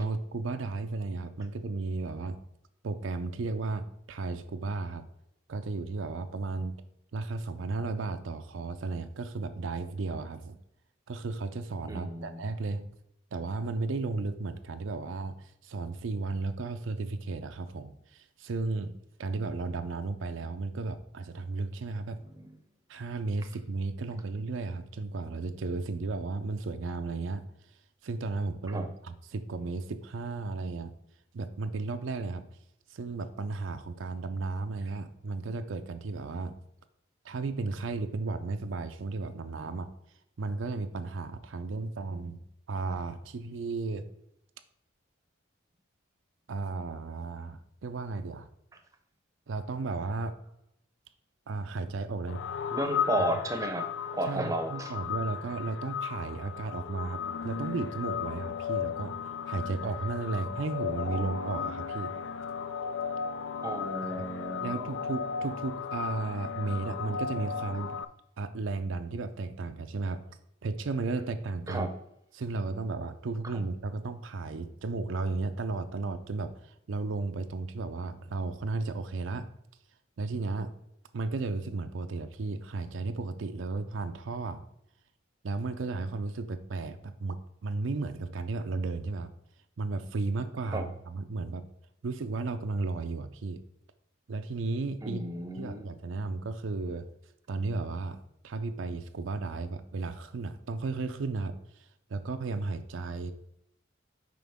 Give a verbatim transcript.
Scuba Dive อะไรเงี้ยครับมันก็จะมีแบบว่าโปรแกรมที่เรียกว่า Thai Scuba ครับก็จะอยู่ที่แบบว่าประมาณราคาสองพันห้าร้อยบาทต่อคอร์สอะไรเงี้ยก็คือแบบ dive เดียวอะครับก็คือเขาจะสอนอืเราแต่แรกมเลยแต่ว่ามันไม่ได้ลงลึกเหมือนกันที่แบบว่าสอนสี่วันแล้วก็เซอร์ติฟิเคตอะครับผมซึ่งการที่แบบเราดำน้ำลงไปแล้วมันก็แบบอาจจะดำลึกใช่ไหมครับแบบห้าเมตรสิบเมตรก็ลงไปเรื่อยๆอะครับจนกว่าเราจะเจอสิ่งที่แบบว่ามันสวยงามอะไรเงี้ยซึ่งตอนนั้นผมก็ลงครับสิบกว่าเมตรสิบห้าอะไรเงี้ยแบบมันเป็นรอบแรกเลยครับซึ่งแบบปัญหาของการดำน้ำอะไรเงี้ยมันก็จะเกิดกันที่แบบว่าถ้าพี่เป็นไข้หรือเป็นหวัดไม่สบายช่วงที่แบบดำน้ำอ่ะมันก็จะมีปัญหาทางเรื่องการอ่าที่พี่อ่าเรียกว่าไงเดี๋ยวเราต้องแบบว่าอ่าหายใจออกเลย เรื่องปอดใช่ไหมครับปอดใช่ของเราต้องออกด้วยแล้วก็เราต้องผายอากาศออกมาครับเราต้องบีบจมูกไว้ครับพี่แล้วก็หายใจออกให้แรงๆให้หูมันมีลมออกอะครับพี่อ๋อแล้วทุกๆทุกๆอ่าเมตรอะมันก็จะมีความอ่ะแรงดันที่แบบแตกต่างกันใช่ไหมครับเพชเชอร์มันก็จะแตกต่างกันครับซึ่งเราก็ต้องแบบว่าทุกๆหนึ่งเราก็ต้องผายจมูกเราอย่างเงี้ยตลอดตลอดจนแบบเราลงไปตรงที่แบบว่าเราค่อนข้างที่จะโอเคละแล้วทีเนี้ยมันก็จะรู้สึกเหมือนปกติแหละพี่หายใจได้ปกติเลยผ่านท่อ แล้วมันก็จะให้ความรู้สึกแปลกๆแบบมันมันไม่เหมือนกับการที่แบบเราเดินใช่ไหมครับมันแบบฟรีมากกว่าครับมันเหมือนแบบรู้สึกว่าเรากำลังลอยอยู่อะพี่แล้วทีนี้อือีกที่แบบอยากมจะแนะนำก็คือตอนนี้แบบว่าถ้าพี่ไปสกูบาไดฟ์แบบเวลาขึ้นอะต้องค่อยๆขึ้นนะครับแล้วก็พยายามหายใจ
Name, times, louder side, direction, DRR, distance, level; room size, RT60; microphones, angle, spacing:
voice 1, 0.0-2.4 2.8-5.0 5.5-6.8 7.1-10.6 11.1-12.9 13.3-18.9 19.2-22.2 22.9-27.5 28.0-30.9 31.3-32.4 32.9-36.6 37.2-39.9 40.4-44.0 46.5-48.5 49.5-50.4 51.5-52.4 54.2-59.1 59.5-62.1 64.0-64.3 64.6-68.0 68.4-70.3 70.6-71.9 72.3-79.5 80.2-80.7 81.1-84.7 85.4-89.3 89.8-91.6 92.0-93.6 94.3-95.2 95.5-97.1 97.5-103.3, right 3 dB, 75° right, 8 dB, 0.5 m, -34 dB
voice 2, 11.9-12.4 22.4-22.5 28.7-28.8 52.7-54.9 63.6-64.9 71.7-71.9 73.5-73.6 90.7-90.9 95.0-95.9, right 1 dB, 15° right, 6 dB, 0.6 m, -33 dB
really scary, 52.3-68.0, left 7 dB, 75° left, 0.4 m, -35 dB
7.6 x 5.0 x 3.6 m, 0.78 s
head